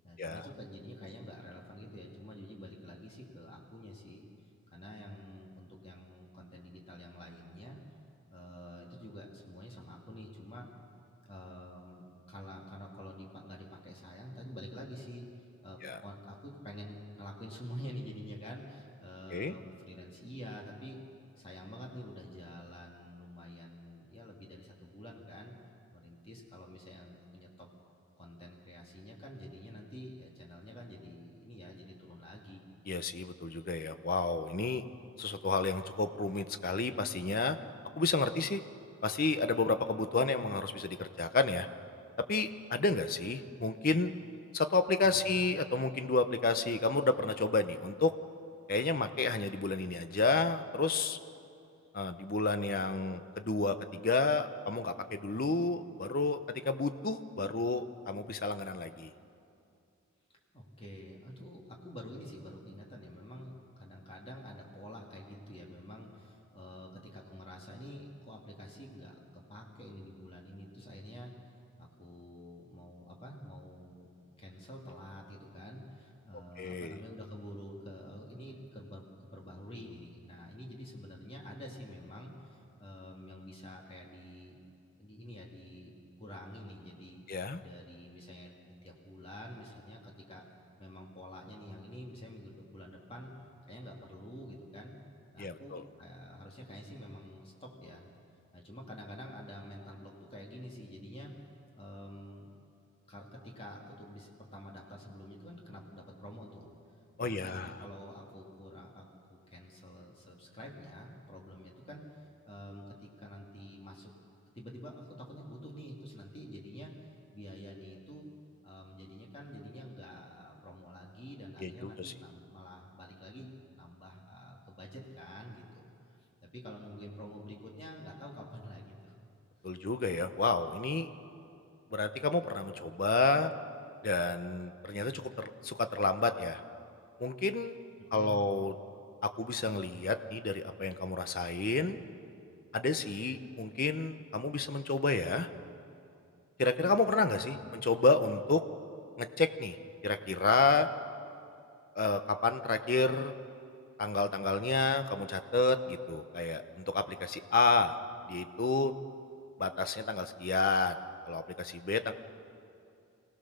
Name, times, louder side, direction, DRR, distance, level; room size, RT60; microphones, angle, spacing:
voice 1, 0.0-4.3 4.7-7.8 8.3-10.7 11.2-15.3 15.6-21.0 21.4-25.6 25.9-27.7 28.2-32.7 41.0-41.2 45.0-45.4 60.5-71.3 71.8-74.1 74.4-84.6 85.0-87.2 87.6-90.5 90.8-93.3 93.7-95.0 95.3-98.1 98.5-101.3 101.7-102.5 103.1-106.7 107.2-118.3 118.6-129.2 129.6-129.7 138.0-138.6 147.6-147.8, equal, 25° left, 0 dB, 2.4 m, -48 dB
voice 2, 32.9-34.8 35.2-37.6 38.0-38.6 39.0-41.7 42.3-44.1 44.5-48.1 48.7-51.2 51.9-56.4 56.6-59.1 76.6-77.0 87.3-87.6 95.4-95.8 107.2-107.7 121.6-122.1 129.6-131.1 131.9-133.5 134.0-136.6 137.2-137.7 138.1-138.7 139.2-142.0 142.7-145.5 146.6-148.6 149.2-149.8 150.0-150.9 152.0-153.4 154.0-157.9 158.3-158.9 159.6-161.0 161.2-162.1, left 3 dB, 40° left, 11 dB, 0.7 m, -30 dB
24.5 x 17.5 x 6.6 m, 2.5 s
head